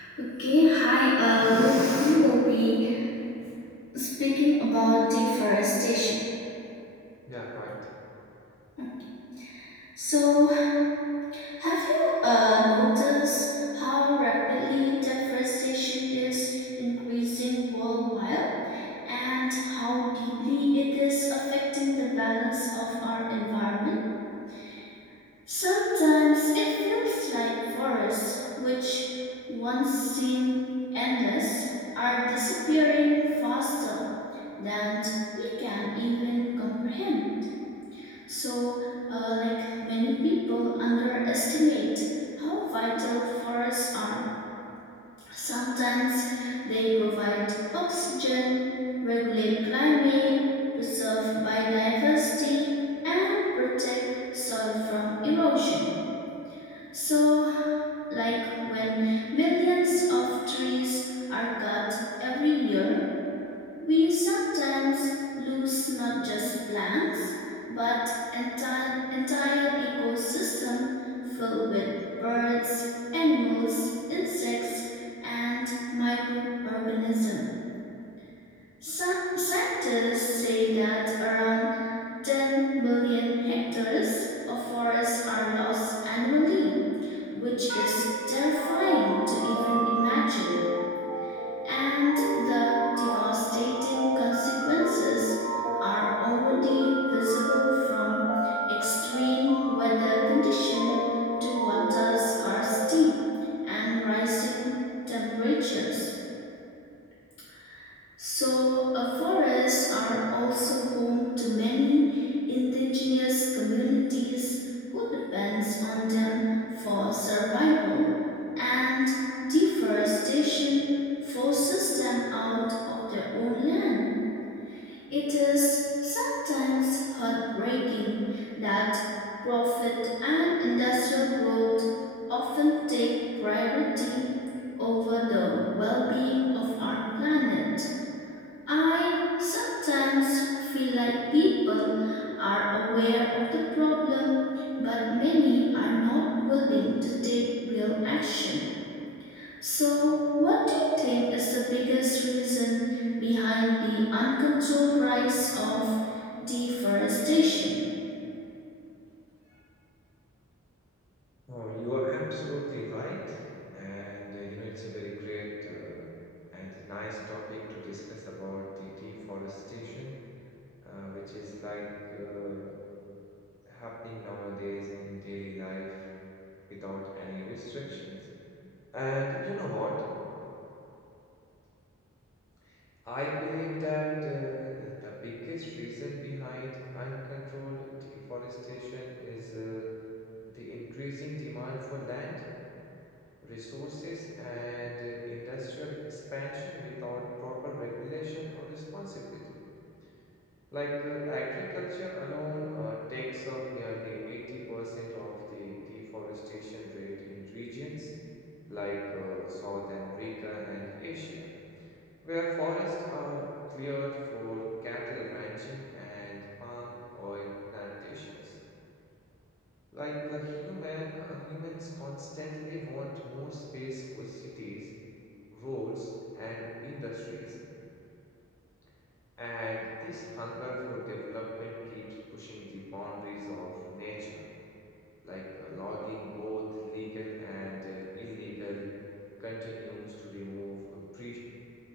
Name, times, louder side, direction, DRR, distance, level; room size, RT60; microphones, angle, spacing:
voice 1, 0.0-3.1 3.9-6.2 8.8-8.9 9.4-10.8 11.3-24.0 24.5-24.8 25.5-29.0 29.5-30.6 30.9-31.6 32.0-34.0 34.3-37.3 37.9-41.9 42.4-44.3 45.3-50.4 50.7-52.7 53.0-55.9 56.5-57.8 58.1-61.8 62.2-63.0 63.8-65.1 65.4-70.9 71.2-71.9 72.2-72.8 73.1-77.5 78.8-82.0 82.2-90.6 91.2-91.4 91.6-95.3 95.8-103.2 103.6-104.7 105.1-106.1 107.5-107.9 108.2-118.1 118.6-119.1 119.5-120.9 121.2-124.1 124.7-129.0 129.4-131.7 132.3-134.3 134.8-137.8 138.7-148.7 149.2-157.8, left 1 dB, 75° left, -9 dB, 0.5 m, -26 dB
voice 2, 7.3-7.7 161.5-166.0 166.5-170.2 170.8-172.8 173.7-176.1 176.7-178.2 178.9-180.0 182.6-182.8 183.0-189.9 190.5-192.4 193.4-199.6 200.7-208.1 208.7-211.5 211.8-211.9 212.2-218.6 219.9-224.9 225.5-227.6 229.4-234.4 235.2-238.9 239.4-241.4, equal, 15° left, -5 dB, 0.3 m, -38 dB
sound 1, 87.7-90.2, equal, 85° right, 1.3 m, -35 dB
sound 2, 88.6-103.0, right 1 dB, 60° right, 0.4 m, -30 dB
2.7 x 2.5 x 2.7 m, 2.9 s
head